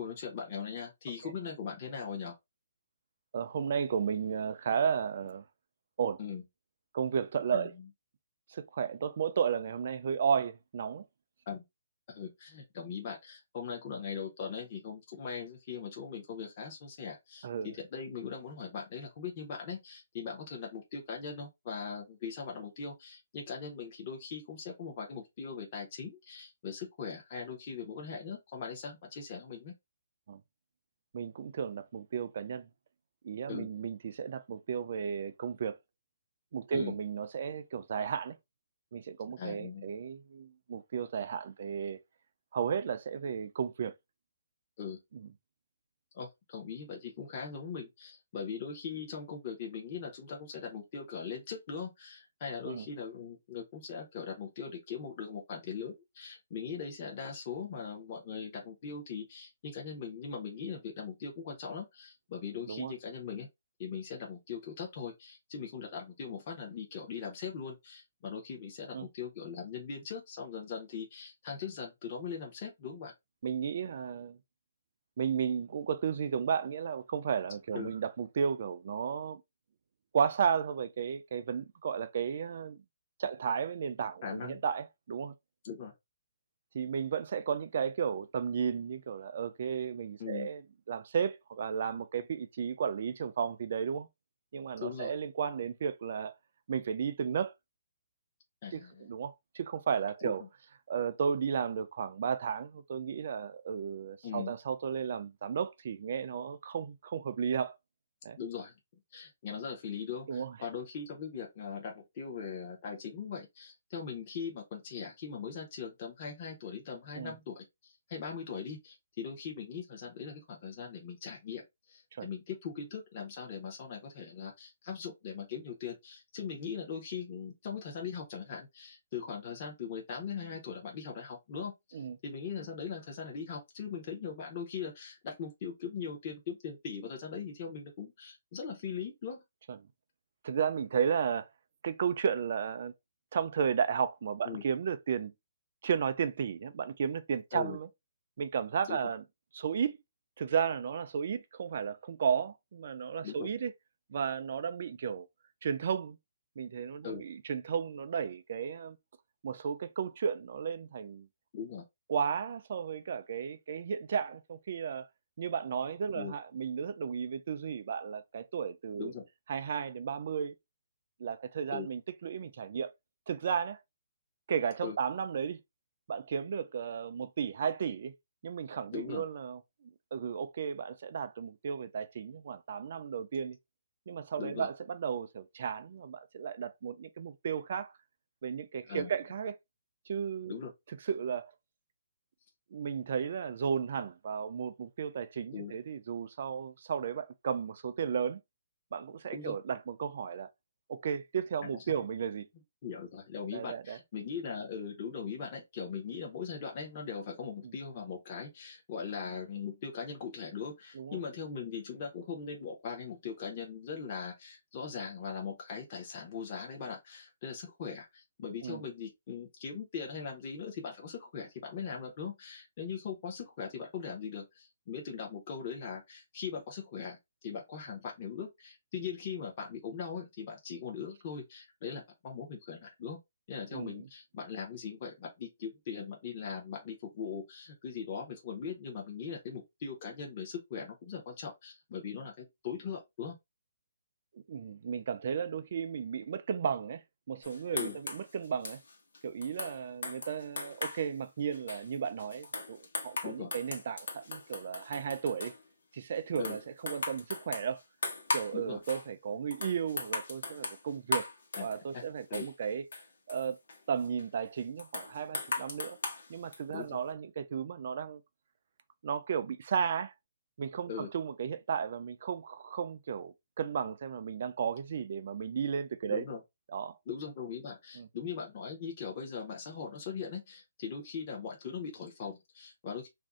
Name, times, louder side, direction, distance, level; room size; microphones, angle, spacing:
voice 1, 0.0-2.3 6.2-6.4 7.5-7.7 11.5-11.6 12.1-29.7 33.5-33.7 36.7-36.9 39.4-39.9 44.8-45.0 46.1-63.5 63.8-73.1 77.7-77.9 84.2-84.6 85.6-85.9 90.2-90.5 94.8-95.1 98.6-99.1 100.2-100.5 104.2-104.5 108.4-108.7 109.1-121.6 121.9-132.0 132.2-139.4 144.4-144.6 147.5-147.8 148.9-149.1 153.2-153.5 157.0-157.2 161.5-161.8 166.1-166.3 169.0-169.2 171.7-171.9 174.8-175.0 178.9-179.2 184.4-184.7 188.9-189.1 190.5-190.7 195.5-195.7 199.3-199.5 202.8-227.2 227.4-233.2 233.5-243.4 247.7-248.0 253.2-253.5 256.4-256.6 258.5-258.8 261.6-261.7 261.9-262.0 262.3-262.4 266.7-267.0 270.9-271.1 276.1-276.4 277.1-283.1, left 6 dB, 30° left, 0.6 m, -40 dB
voice 2, 3.3-5.4 6.0-6.2 6.9-7.7 8.5-11.0 17.4-17.7 30.3-30.4 31.1-32.7 33.2-35.8 36.5-38.4 38.9-42.0 42.5-43.9 45.1-45.3 52.7-52.9 62.7-62.9 68.9-69.1 73.4-74.4 75.2-79.4 80.1-82.8 83.2-85.3 86.7-90.6 90.9-94.1 94.5-96.3 96.7-97.5 98.7-100.4 100.9-107.8 108.2-108.4 110.3-110.6 117.2-117.4 122.2-122.3 131.9-132.2 139.7-139.8 140.4-141.5 141.8-142.9 143.3-145.3 145.8-147.9 148.4-149.2 149.5-149.9 150.4-153.7 154.1-155.3 155.6-156.2 156.6-159.0 159.4-161.3 162.1-165.1 165.4-169.1 169.5-170.6 171.2-172.9 173.3-173.8 174.5-175.6 176.1-178.1 178.4-179.6 180.1-183.6 184.1-187.9 188.4-189.6 190.1-190.5 191.1-191.5 192.7-198.4 198.9-200.5 200.9-202.5 203.5-204.0 207.6-207.7 210.9-211.2 218.6-218.8 233.7-234.1 244.3-247.0 247.3-248.8 249.2-255.5 255.9-257.8 258.3-261.3 261.6-262.8 263.3-263.6 263.9-266.0 266.3-268.2 269.0-270.1 270.6-276.2 276.7-277.0 278.0-278.1, right 7 dB, 40° right, 0.3 m, -34 dB
sound 1, 247.4-251.1 251.5-255.6 256.2-258.5 258.8-259.1 259.5-262.0 262.3-264.2 264.8-266.8, left 3 dB, 70° left, 0.9 m, -38 dB
2.5 x 2.0 x 3.5 m
hypercardioid pair, 175°, 0 cm